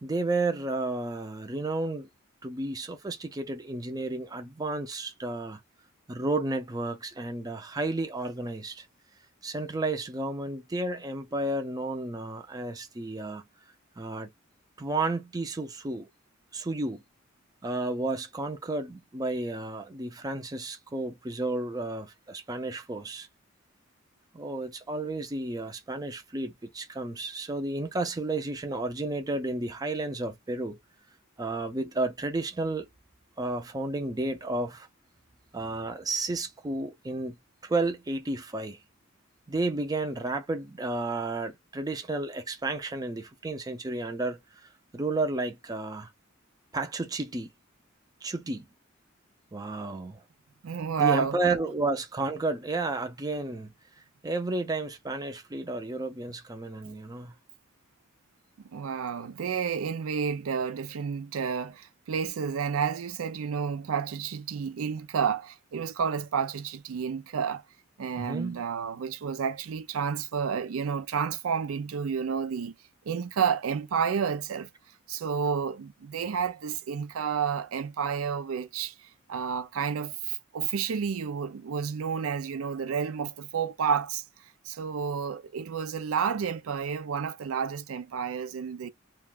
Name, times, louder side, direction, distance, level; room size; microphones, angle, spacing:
voice 1, 0.0-2.1 2.4-5.6 6.1-8.9 9.4-13.4 14.0-14.3 14.8-16.1 16.5-17.0 17.6-23.3 24.3-30.8 31.4-32.9 33.4-34.9 35.5-37.4 37.6-38.8 39.5-46.1 46.7-47.5 48.2-48.6 49.5-50.2 51.0-53.7 54.2-57.3 68.2-68.6, right 2 dB, 20° right, 0.5 m, -32 dB
voice 2, 50.6-51.4 58.7-67.6 68.0-72.7 73.1-74.7 75.1-84.2 84.6-88.9, right 6 dB, 75° right, 0.4 m, -30 dB
2.4 x 2.2 x 3.3 m
head